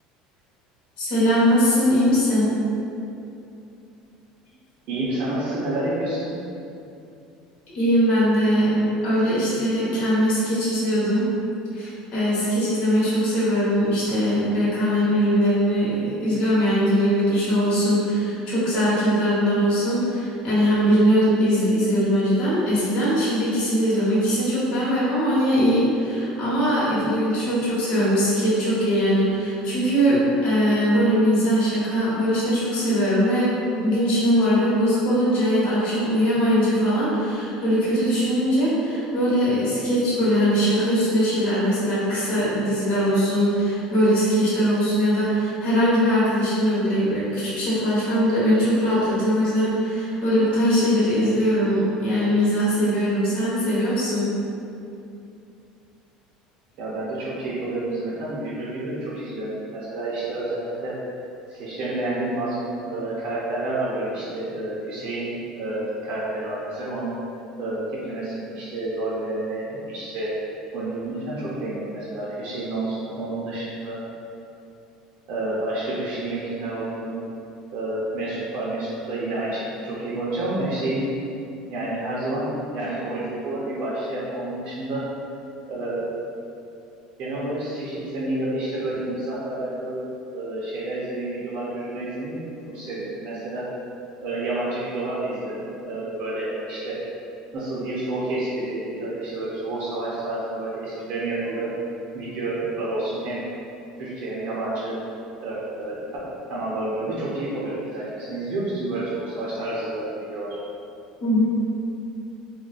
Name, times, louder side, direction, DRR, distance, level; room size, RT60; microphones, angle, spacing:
voice 1, 1.0-2.5 7.7-11.3 11.7-54.3 111.2-111.4, equal, 50° left, -10 dB, 1.1 m, -21 dB
voice 2, 4.9-6.3 56.8-61.0 61.5-67.2 67.6-70.4 70.7-74.0 75.3-77.2 77.7-81.1 81.6-85.1 85.7-86.1 87.2-90.1 90.3-92.4 92.7-93.7 94.2-97.0 97.5-101.7 102.1-103.5 104.0-105.0 105.4-106.0 106.5-110.6, right 2 dB, 55° right, -8 dB, 0.6 m, -29 dB
2.4 x 2.0 x 3.9 m, 2.7 s
cardioid pair, 135°, 2 cm